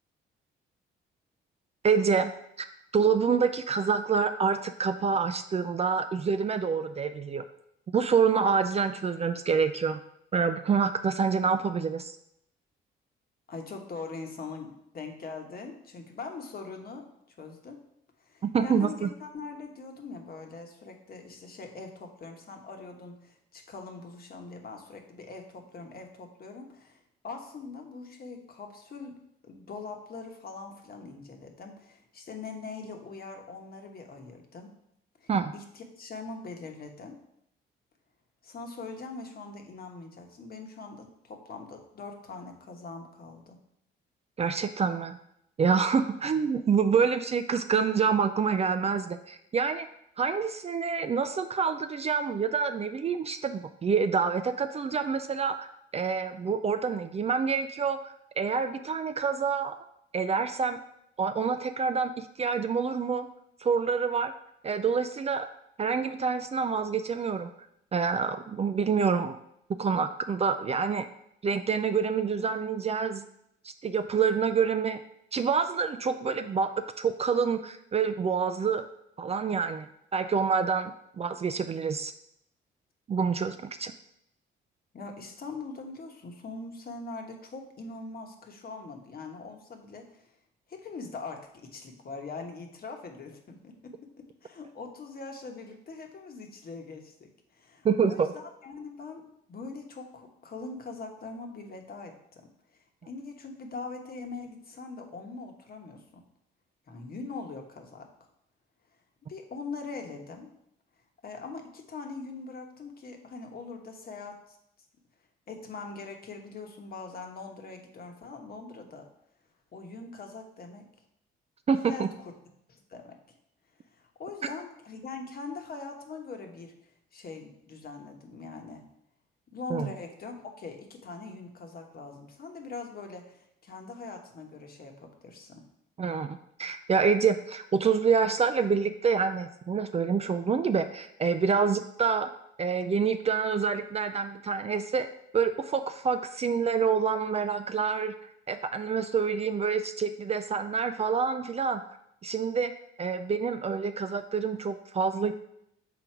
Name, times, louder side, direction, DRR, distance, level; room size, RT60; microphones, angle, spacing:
voice 1, 1.8-2.3 2.6-2.7 2.9-7.4 7.9-10.0 10.3-12.2 18.4-19.1 35.3-35.5 44.4-45.2 45.6-49.9 50.2-55.7 55.9-59.8 60.1-60.8 61.2-63.3 63.6-64.3 64.6-65.5 65.8-67.5 67.9-69.4 69.8-71.0 71.4-73.2 73.6-75.0 75.3-78.8 79.2-79.9 80.1-82.1 83.1-83.9 97.8-98.3 121.7-122.1 129.7-129.9 136.0-142.3 142.6-145.1 145.3-148.1 148.5-151.8 152.2-152.7 153.0-155.3, right 6 dB, 30° right, 9 dB, 0.4 m, -27 dB
voice 2, 13.5-17.1 17.4-17.8 18.2-29.2 29.4-34.7 35.2-37.2 38.4-43.6 84.9-90.3 90.7-102.4 102.7-106.2 106.9-108.1 109.3-110.5 111.2-114.6 115.5-119.0 119.7-120.8 121.8-122.3 122.7-123.1 124.0-126.7 127.1-128.8 129.5-135.6, left 4 dB, 50° left, 3 dB, 1.1 m, -42 dB
5.9 x 3.9 x 4.5 m, 0.75 s
cardioid pair, 90°, 20 cm